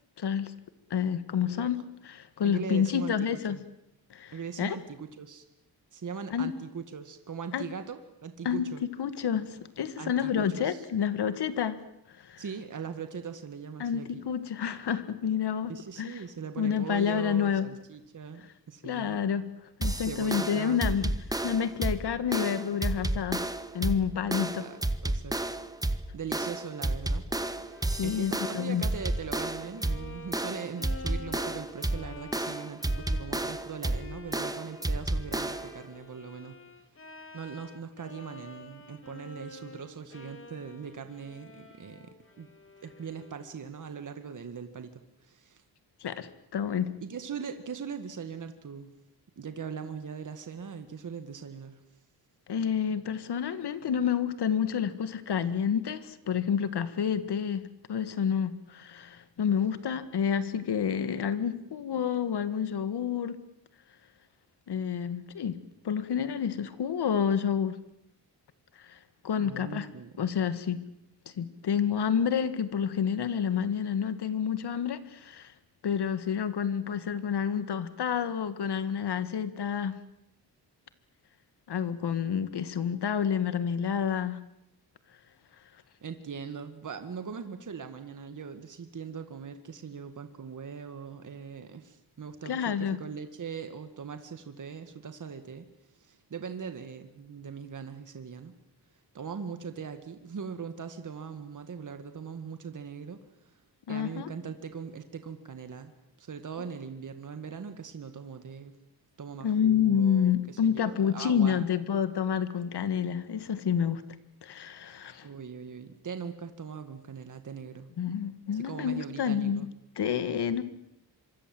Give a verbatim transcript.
¿Sabes? Eh, ¿cómo son? Con Aquí los le decimos pinchitos esos. anticuchos. Aquí le decimos ¿Eh? anticuchos. Se llaman An- anticuchos. Como an- antigato, anticucho. anticuchos. ¿Esos son los brochets? Anticuchos. ¿Las brochetas? Sí, a las brochetas se le llama así aquí. Anticucho. Mira vos. Sí, sí, sí, se le pone Una palabra pollo, nueva. salchicha. Sí, Claro, exactamente. Es cebollita. una, una mezcla de carne y verduras asadas en un palito. Ah, puede ser. Delicioso, la verdad. Sí, Este, sí, acá exactamente. te, te lo venden y suelen subirle un poco el precio, la verdad que sale un anticucho como tres dólares, ¿no? Pero le ponen pedazos grandes de carne, por lo menos. No, no, no escatiman en, en ponerle ahí su trozo gigante de, de carne eh, bien esparcida, ¿no? A lo largo del, del palito. Claro, está bueno. ¿Y qué, suele, qué sueles desayunar tú? Ya que hablamos ya de la cena, ¿qué sueles desayunar? Eh, personalmente no me gustan mucho las cosas calientes, por ejemplo café, té, todo eso no, no me gusta, eh, así que algún jugo o algún yogur, eh, sí, por lo general eso es jugo o yogur, con capaz, Mm, o ya. sea, si, si tengo hambre, que por lo general a la mañana no tengo mucho hambre, pero si no, con, puede ser con algún tostado o con alguna galleta, algo con queso untable, mermelada. Entiendo. Va, no comes mucho en la mañana. Yo, yo sí tiendo a comer, qué sé yo, pan con huevo. eh, me gusta mucho el Claro, café con leche o tomarse su té, su taza de té. Depende de, de mis ganas ese día, ¿no? Tomamos mucho té aquí. Tú me preguntabas si tomábamos mate, pues la verdad tomamos mucho té negro. Eh, a mí me ajá. encanta el té con, el té con canela, sobre todo en el invierno. En verano casi no tomo té. Tomo más jugo, Un, qué sé un yo, capuchino te agua. puedo tomar con canela, eso sí me gusta. Uy, uy, uy. Té nunca has tomado con canela, té negro. Mm, Así No como me medio gusta británico. el té, no,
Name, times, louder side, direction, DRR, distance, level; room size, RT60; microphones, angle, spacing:
voice 1, 0.2-0.5 0.9-1.8 2.2-3.6 4.1-4.8 6.3-6.5 7.5-7.6 8.4-8.7 9.0-11.8 12.2-12.4 13.8-15.7 16.0-16.1 16.6-17.7 18.8-19.4 19.8-21.1 21.4-23.4 23.7-24.7 27.9-28.8 46.0-46.9 52.5-63.4 64.7-65.6 65.8-67.8 68.8-69.0 69.2-69.9 70.2-70.8 71.4-75.5 75.8-80.0 81.7-84.4 92.5-93.0 103.9-104.3 109.4-114.0 114.4-115.3 118.0-119.6 120.0-120.6, left 8 dB, 75° left, 12 dB, 1.8 m, -29 dB
voice 2, 2.4-3.6 4.3-5.4 5.9-8.8 10.0-10.9 12.4-14.2 15.7-19.2 20.0-20.8 24.6-27.3 27.6-36.6 37.3-42.5 42.8-45.6 47.0-48.9 49.4-51.8 69.4-70.1 86.0-95.7 95.9-98.6 99.1-103.6 103.9-105.9 106.2-108.7 109.2-111.7 115.2-117.9 118.5-119.7, right 6 dB, 50° right, 8 dB, 1.9 m, -40 dB
sound 1, 19.8-35.8, right 1 dB, 10° right, 1.1 m, -31 dB
Bowed string instrument, 27.7-43.7, left 3 dB, 30° left, 3.2 m, -49 dB
25.5 x 24.0 x 7.8 m, 0.82 s
wide cardioid pair, 110°, 40 cm